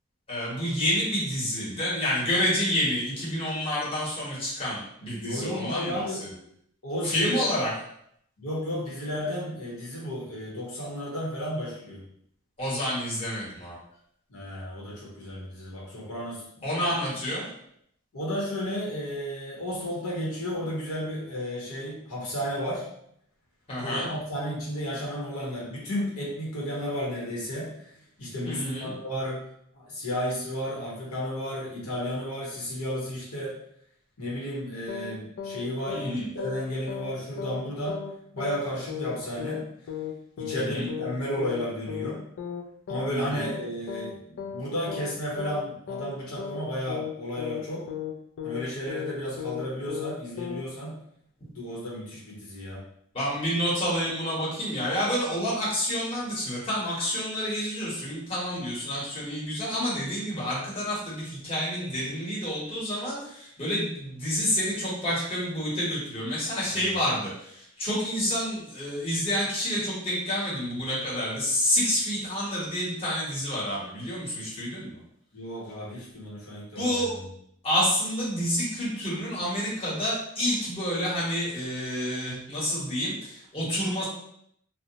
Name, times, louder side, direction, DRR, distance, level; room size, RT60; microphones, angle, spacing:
voice 1, 0.3-6.3 7.0-7.7 12.6-13.8 16.6-17.5 23.7-24.1 28.4-28.9 35.9-36.3 40.5-40.9 43.1-43.6 53.1-75.0 76.8-77.1 77.6-84.0, equal, 25° left, -7 dB, 1.0 m, -29 dB
voice 2, 5.2-6.2 6.8-7.4 8.4-12.0 14.3-16.7 18.1-22.9 23.8-29.4 29.7-33.6 34.2-38.0 38.3-39.6 40.4-42.2 42.9-47.9 48.4-51.0 51.5-52.8 66.7-66.8 75.3-77.3, equal, 80° left, -5 dB, 0.9 m, -33 dB
sound 1, 34.9-35.1 35.4-35.6 35.9-36.1 36.4-36.6 36.9-37.1 37.4-37.6 37.9-38.1 38.4-38.6 38.9-39.1 39.4-39.6 39.9-40.1 40.4-40.6 40.9-41.1 41.4-41.6 41.9-42.1 42.4-42.6 42.9-43.1 43.4-43.6 43.9-44.1 44.4-44.6 44.9-45.1 45.4-45.6 45.9-46.1 46.4-46.6 46.9-47.1 47.4-47.6 47.9-48.1 48.4-48.6 48.9-49.1 49.4-49.6 49.9-50.1 50.4-50.6, left 8 dB, 55° left, 0.3 m, -35 dB
2.7 x 2.1 x 2.7 m, 0.72 s
head